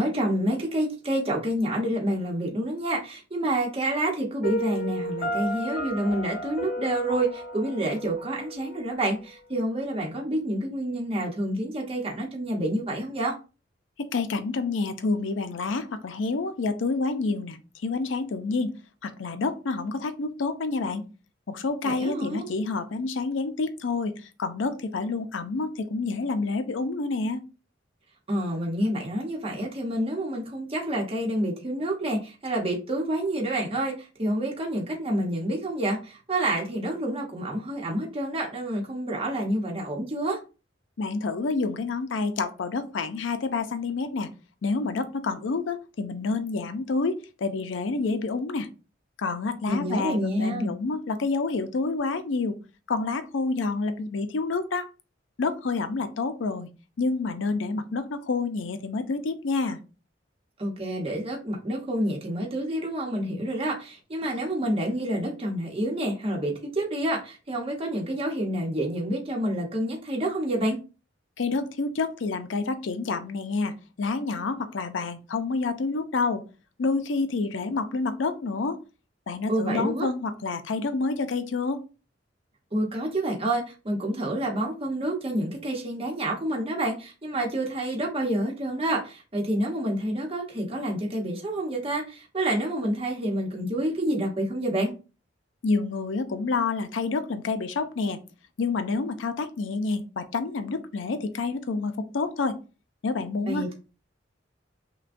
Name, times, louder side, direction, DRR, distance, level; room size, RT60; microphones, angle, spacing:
voice 1, 0.0-13.3 21.8-22.5 28.3-40.4 49.7-50.7 60.6-70.8 79.5-80.1 82.7-94.9 103.5-103.7, right 1 dB, 30° right, -1 dB, 0.9 m, -28 dB
Piano, 4.4-9.4, equal, 55° left, 1.5 m, -33 dB
voice 2, 14.0-17.6 17.8-18.7 19.0-21.0 21.5-27.4 41.0-44.3 44.6-48.7 49.2-52.6 52.9-54.9 55.4-56.7 57.0-59.8 71.4-76.4 76.8-78.8 79.3-81.8 95.6-98.2 98.6-102.6 103.0-103.6, left 3 dB, 80° left, 9 dB, 0.5 m, -28 dB
5.8 x 2.2 x 2.5 m, 0.32 s
head